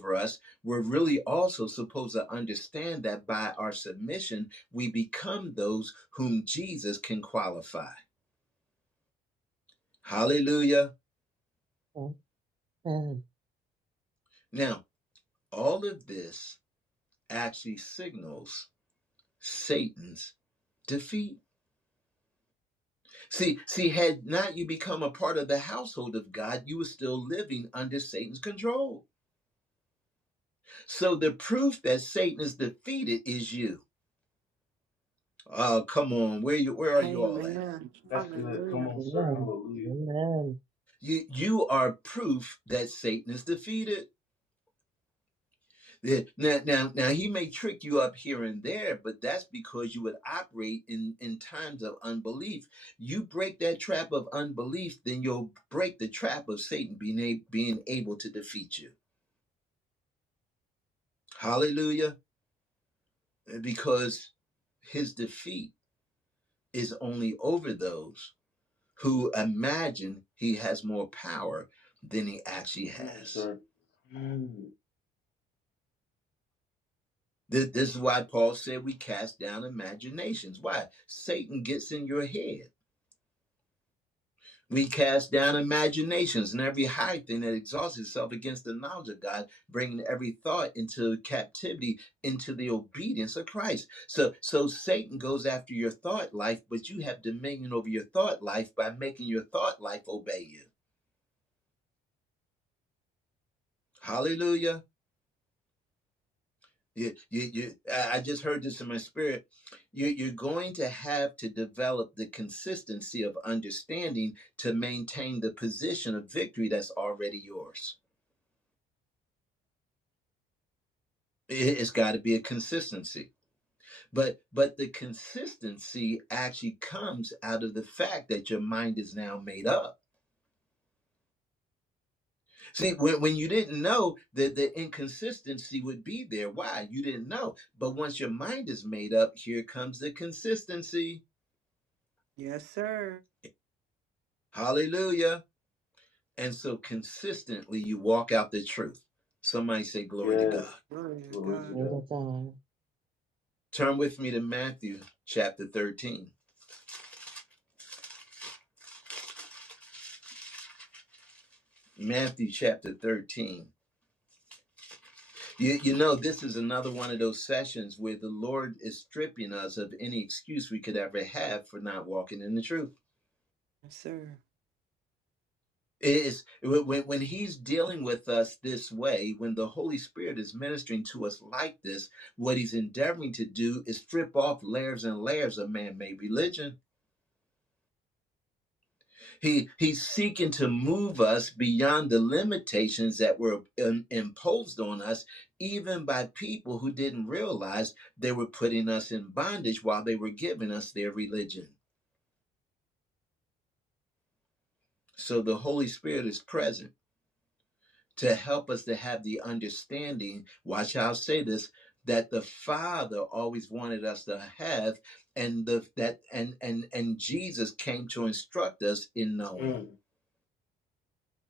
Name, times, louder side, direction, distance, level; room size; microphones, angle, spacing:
voice 1, 0.0-8.0 10.0-10.9 14.5-14.8 15.5-16.5 17.3-18.6 19.4-20.3 20.9-21.3 23.1-29.0 30.7-33.8 35.5-37.5 41.0-44.0 45.8-58.9 61.3-62.1 63.5-64.3 64.8-65.7 66.7-68.3 69.0-71.6 72.1-73.4 77.5-82.7 84.4-100.6 104.0-104.8 107.0-109.4 109.7-117.9 121.5-123.2 123.8-129.9 132.5-141.2 144.5-145.4 146.4-148.9 149.4-150.7 153.7-156.3 156.7-157.4 157.8-161.3 162.0-163.7 164.8-172.9 176.0-186.7 189.1-201.7 205.2-206.9 208.2-219.8, equal, 5° left, 0.7 m, -31 dB
voice 2, 12.8-13.2 38.9-39.5 39.8-40.6 151.7-152.6, right 4 dB, 30° right, 0.5 m, -32 dB
voice 3, 37.0-38.9 142.4-143.2 150.9-151.7 173.8-174.4, right 14 dB, 80° right, 0.5 m, -37 dB
voice 4, 38.1-39.9 73.0-73.6 74.1-74.7 150.2-150.7 151.3-152.0 219.6-220.0, left 7 dB, 80° left, 0.8 m, -33 dB
2.6 x 2.2 x 2.8 m
cardioid pair, 110°, 17 cm